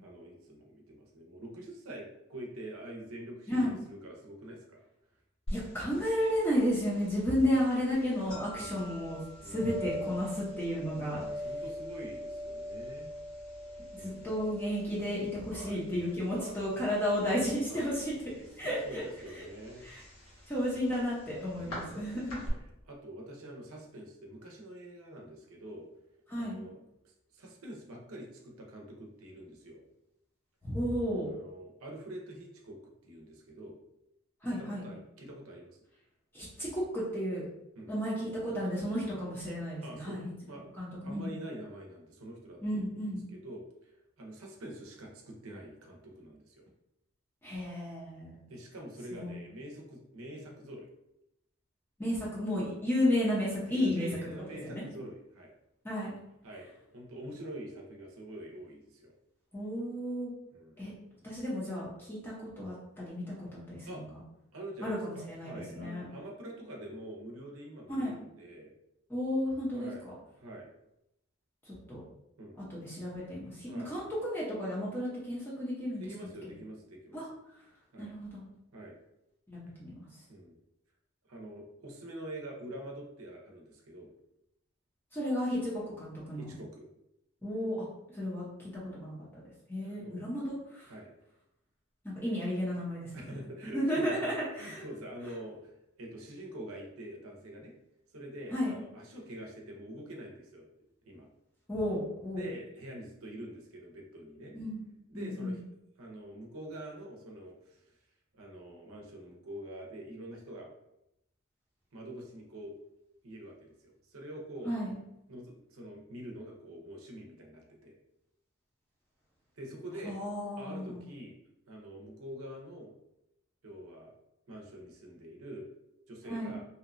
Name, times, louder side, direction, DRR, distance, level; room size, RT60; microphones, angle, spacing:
voice 1, 0.0-4.8 7.4-7.6 8.6-8.8 9.4-9.7 11.0-13.1 14.0-14.4 15.5-15.9 16.3-16.6 17.7-18.0 18.6-19.8 20.1-20.4 20.7-21.3 21.6-22.2 22.8-25.9 26.4-26.8 27.0-29.8 31.3-32.8 33.0-33.8 34.5-35.8 37.7-37.9 39.8-43.0 43.3-46.6 48.5-50.9 53.7-55.5 56.4-59.1 60.5-60.9 63.9-64.0 64.5-68.7 69.7-70.1 70.4-70.7 72.4-72.6 73.6-74.0 76.0-77.2 77.9-78.1 78.7-79.0 80.3-80.6 81.3-84.1 86.4-86.9 89.8-90.3 90.8-91.1 93.1-95.7 96.0-97.7 98.1-100.7 101.0-101.3 102.3-104.5 105.1-105.6 106.0-108.0 108.3-110.7 111.9-112.7 113.2-114.7 115.3-117.9 119.6-120.2 120.6-121.3 121.7-122.9 123.6-124.1 124.5-125.7 126.1-126.6, right 1 dB, 75° right, 0 dB, 0.6 m, -46 dB
sound 1, 5.5-22.5, equal, 75° left, 1.2 m, -44 dB
voice 2, 5.5-11.2 14.0-18.2 18.6-19.0 19.8-20.0 20.5-22.4 26.3-26.7 30.6-31.3 34.4-34.9 36.3-37.5 37.9-40.3 40.8-41.4 42.6-43.3 47.4-48.4 49.2-49.3 52.0-54.1 54.5-54.8 55.8-56.1 59.5-60.3 60.8-60.9 61.2-64.2 64.8-66.0 67.9-68.1 69.1-69.9 71.7-72.0 72.7-76.1 77.1-77.3 78.0-78.4 79.5-79.9 85.1-85.7 86.0-86.5 87.4-87.8 88.1-88.7 89.0-89.2 89.7-90.9 92.0-93.1 93.7-94.8 98.5-98.7 101.7-102.4 104.5-104.8 105.1-105.6 114.6-114.9 120.0-121.0 126.2-126.6, equal, 10° left, -7 dB, 0.6 m, -33 dB
2.7 x 2.2 x 2.5 m, 0.86 s
head